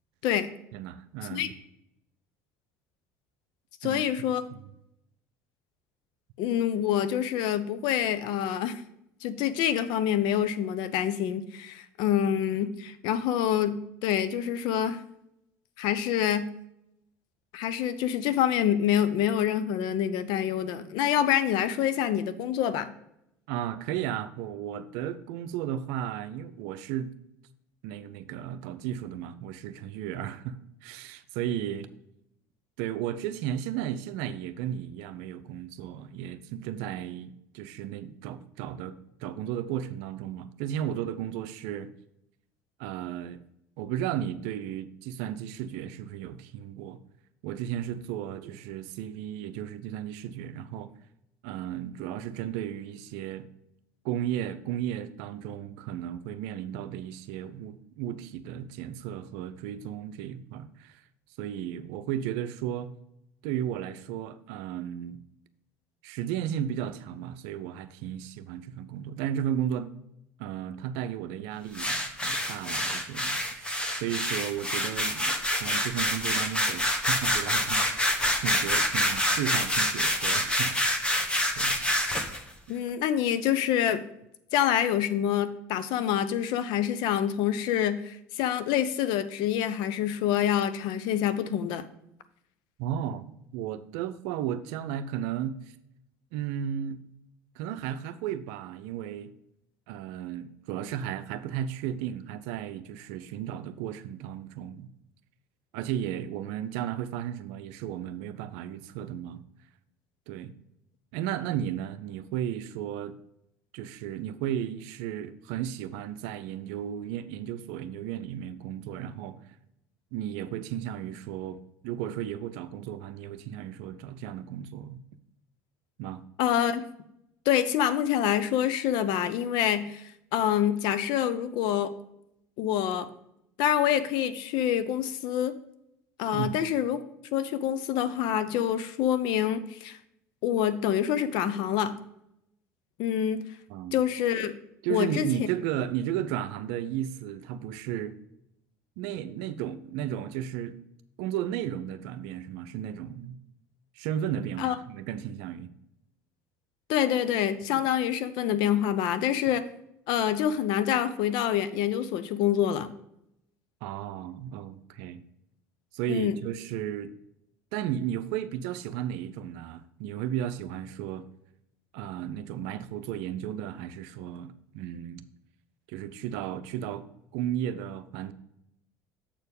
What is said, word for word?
对，天呐，嗯，所以所以嗯说，嗯，我就是不会呃，就对这个方面没有什么的担心，嗯，然后对，就是说还是还是就是这方面没有没有任何的那个担忧的。那要不然你来说一下你的工作吧。啊，可以啊，我我的工作的话，因为我是那个那个搞技术的嘛，我是程序员儿，所以对我之前现在现在也跟你一样没有工作，也正正在就是那找找的找工作的过程当中嘛。之前我做的工作是，呃，我不知道你对于计算机视觉是不是有听过？我之前是做就是 C V，也就是计算机视觉，然后。嗯，主要是针对于一些工业工业当中可能会面临到的一些物物体的检测和追踪这一块儿，所以我会觉得说，对于我来说，嗯，实践性比较强吧，所以我还挺喜欢这份工作。但是这份工作，嗯，它带给我的压力也大了，我觉得，所以说我觉得从这份工作当中得得到挺觉得挺事上挺解脱。嗯，那你就是将来有什么打算吗？就是说还是想从事像类似的职业，还是说要尝试一下不同的？哦，我的话，我将来可能，嗯，可能还还会吧，因为，呃，主要是还还不太确定，还在就是寻找的过程当中，而且也我们将来会发生什么，也是我们没有办法预测的嘛。对，哎，那那你呢？你会说，就是你会是很喜欢在研究院、研究所、研究院里面工作，然后你也会倾向于说，如果说以后找工作的话，你也会倾向于说找这样的工作吗？呃，对，起码目前来说是的吧，因为，嗯，假设如果我，当然我也可以去公司，呃，但是嗯如果说去公司的话，就说明我等于说是转行了，嗯，就嗯，是就是你你我之前。这个你这个转行的意思，它不是那那种那种就是工作内容的转变是吗？是那种身份的变化，呃。你更倾向于？对对对，相当于身份的变化吧，但是呃，就很难再回到研研究所去工作了。哦，OK，所以就嗯，是，但你你会比较喜欢哪一种呢？你会比较喜欢说，呃，那种埋头做研究的，还是说，嗯，就是去到去到工业的环？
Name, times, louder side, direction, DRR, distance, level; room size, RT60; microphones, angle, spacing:
voice 1, 0.7-1.5 3.8-4.0 4.5-4.7 23.5-27.1 27.8-31.9 32.8-41.9 42.8-43.4 43.8-47.0 47.4-50.9 51.4-53.5 54.0-61.0 61.4-62.9 63.4-65.2 66.0-69.9 70.4-78.1 78.4-80.8 81.0-81.1 81.6-81.7 92.8-93.2 93.5-95.6 96.3-97.0 97.6-99.3 99.9-104.9 105.7-109.4 110.3-110.5 111.1-113.2 113.7-119.4 120.1-125.0 126.0-126.2 136.3-136.6 143.7-144.0 144.8-148.2 149.0-150.8 151.2-153.4 154.0-155.7 157.7-157.8 163.8-165.2 165.9-167.1 167.7-171.2 171.9-175.3 175.9-177.0 177.3-178.3, right 10 dB, 75° right, 12 dB, 0.6 m, -34 dB
voice 2, 3.8-4.4 6.4-8.8 9.2-15.0 15.8-16.5 17.5-22.9 82.7-84.0 84.5-91.8 126.4-126.8 127.5-131.9 132.6-133.1 133.6-135.5 136.2-137.0 137.3-140.0 140.4-141.9 143.0-143.5 143.9-144.5 144.9-145.3 154.6-154.8 156.9-159.6 160.1-162.9 166.1-166.4, left 10 dB, 70° left, 12 dB, 0.6 m, -26 dB
sound 1, 71.8-82.4, left 1 dB, 15° left, 1.2 m, -27 dB
7.4 x 4.5 x 5.3 m, 0.79 s
hypercardioid pair, 80°, 8 cm